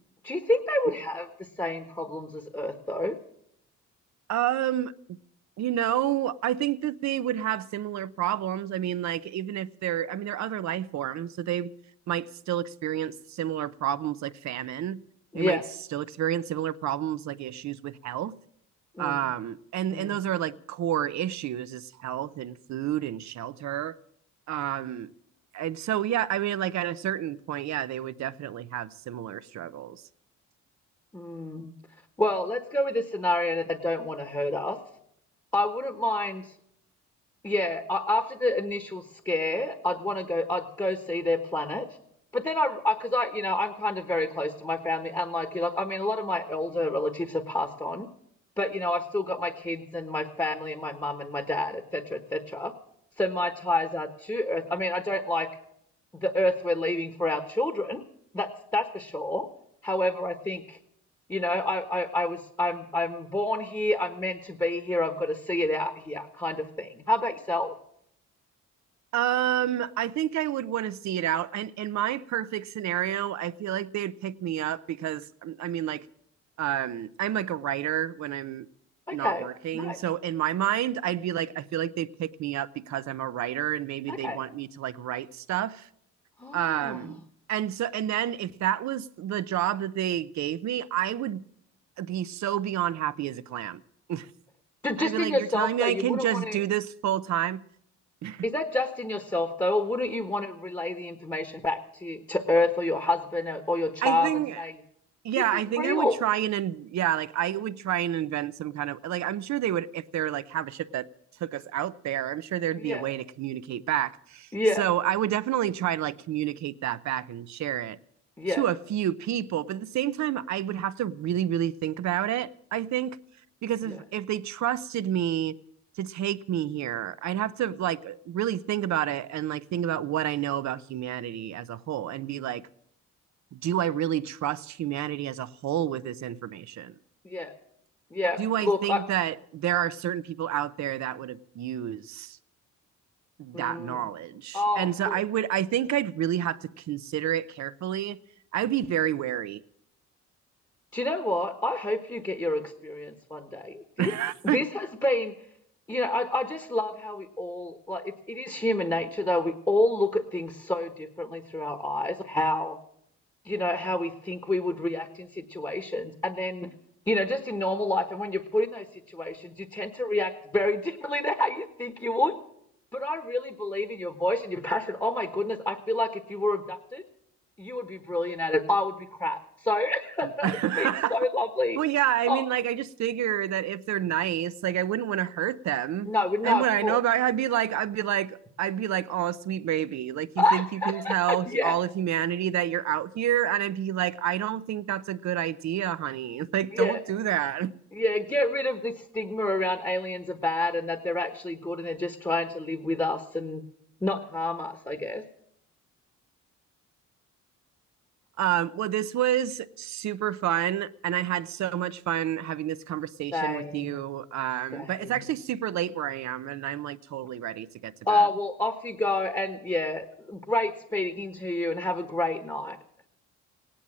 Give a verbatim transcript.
Do you think they would have the same problems as Earth, though? Um, you know, I think that they would have similar problems. I mean, like, even if they're, I mean, they're other life forms, so they might still experience similar problems like famine. They yeah. might still experience similar problems like issues with health. Mm. Um, and, and those are like core issues is health and food and shelter. Um, and so, yeah, I mean, like at a certain point, yeah, they would definitely have similar struggles. Mm. Well, let's go with a scenario that they don't want to hurt us. I wouldn't mind, yeah, after the initial scare, I'd want to go, I'd go see their planet. But then I, because I, I, you know, I'm kind of very close to my family, unlike you. Like, I mean, a lot of my elder relatives have passed on, but, you know, I've still got my kids and my family and my mum and my dad, et cetera, et cetera. So my ties are to Earth. I mean, I don't like the Earth we're leaving for our children. That's, that's for sure. However, I think, you know, I, I, I was, I'm, I'm born here. I'm meant to be here. I've got to see it out here, kind of thing. How about yourself? Um, I think I would want to see it out. And in my perfect scenario, I feel like they'd pick me up because, I mean, like, um, I'm like a writer when I'm okay, not working. Nice. So in my mind, I'd be like, I feel like they'd pick me up because I'm a writer and maybe okay. they want me to like write stuff. Oh. Um. And so, and then if that was the job that they gave me, I would be so beyond happy as a clam. Just be like, you're telling me I can just do this full time. Is that just in yourself though, or wouldn't you want to relay the information back to, to Earth or your husband or your child? I think, and say, yeah, I think real. I would try and, yeah, like I would try and invent some kind of, like, I'm sure they would, if they're like have a ship that took us out there, I'm sure there'd be yeah. a way to communicate back. Yeah. So I would definitely try to like communicate that back and share it yeah. to a few people. But at the same time, I would have to really, really think about it, I think, because if, yeah. if they trusted me to take me here, I'd have to like really think about it and like think about what I know about humanity as a whole and be like, do I really trust humanity as a whole with this information? Yeah. Yeah. Do I Look, think I, that there are certain people out there that would abuse that mm, knowledge? Oh, and so I would, I think I'd really have to consider it carefully. I would be very wary. Do you know what? I hope you get your experience one day. This has been, you know, I, I just love how we all, like, it, it is human nature though. We all look at things so differently through our eyes of how, you know, how we think we would react in situations. And then, you know, just in normal life, and when you're put in those situations, you tend to react very differently to how you think you would. But I really believe in your voice and your passion. Oh my goodness, I feel like if you were abducted, you would be brilliant at it. I would be crap. So it's been so lovely. Well, yeah, I oh. mean, like, I just figure that if they're nice, like, I wouldn't want to hurt them. No, no. And what I know about it, I'd be like, I'd be like, I'd be like, oh, sweet baby. Like, you think you can tell yeah. all of humanity that you're out here? And I'd be like, I don't think that's a good idea, honey. Like, don't yeah. do that. Yeah, get rid of the stigma around aliens are bad and that they're actually good and they're just trying to live with us and not harm us, I guess. Um, well, this was super fun, and I had so much fun having this conversation Same. with you. Um, but it's actually super late where I am, and I'm like totally ready to get to bed. Oh, well, off you go, and yeah, great speaking to you, and have a great night.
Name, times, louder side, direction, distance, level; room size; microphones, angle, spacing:
voice 1, 0.2-3.2 15.3-15.6 18.9-19.2 19.9-20.2 31.1-31.7 32.2-34.8 35.5-36.5 37.4-41.9 42.3-48.1 48.6-52.7 53.2-55.5 56.2-58.0 58.3-59.5 59.8-60.8 61.3-67.7 79.1-79.5 79.7-80.0 84.1-84.4 86.4-87.1 94.8-96.6 98.4-104.7 105.4-105.5 105.7-106.1 112.8-113.1 114.5-114.8 118.4-118.6 137.2-137.5 138.1-139.0 143.5-144.0 144.5-145.2 150.9-154.1 154.4-155.3 155.9-162.8 163.4-166.7 167.1-172.3 172.9-177.0 177.6-178.9 179.2-181.8 182.3-182.4 186.1-187.0 190.4-191.8 196.7-197.0 197.9-203.6 204.0-205.2 213.3-214.0 214.7-215.2 218.0-222.8, left 1 dB, 10° left, 1.3 m, -28 dB
voice 2, 4.3-4.9 5.6-11.7 12.1-15.0 15.3-15.6 15.9-18.4 19.0-24.0 24.5-25.1 25.5-30.0 69.1-76.0 76.6-78.7 79.1-85.9 86.5-87.2 87.5-91.4 92.0-93.8 94.1-94.3 95.0-97.6 98.2-98.5 104.0-104.6 105.2-111.1 111.4-114.5 114.8-118.0 118.5-123.2 123.6-125.6 126.0-132.6 133.5-136.9 138.4-142.4 143.4-148.2 148.5-149.6 154.0-154.6 180.4-181.1 181.8-186.1 186.4-197.7 208.4-218.3, right 12 dB, 65° right, 0.7 m, -29 dB
17.0 x 10.0 x 7.4 m
cardioid pair, 90°, 30 cm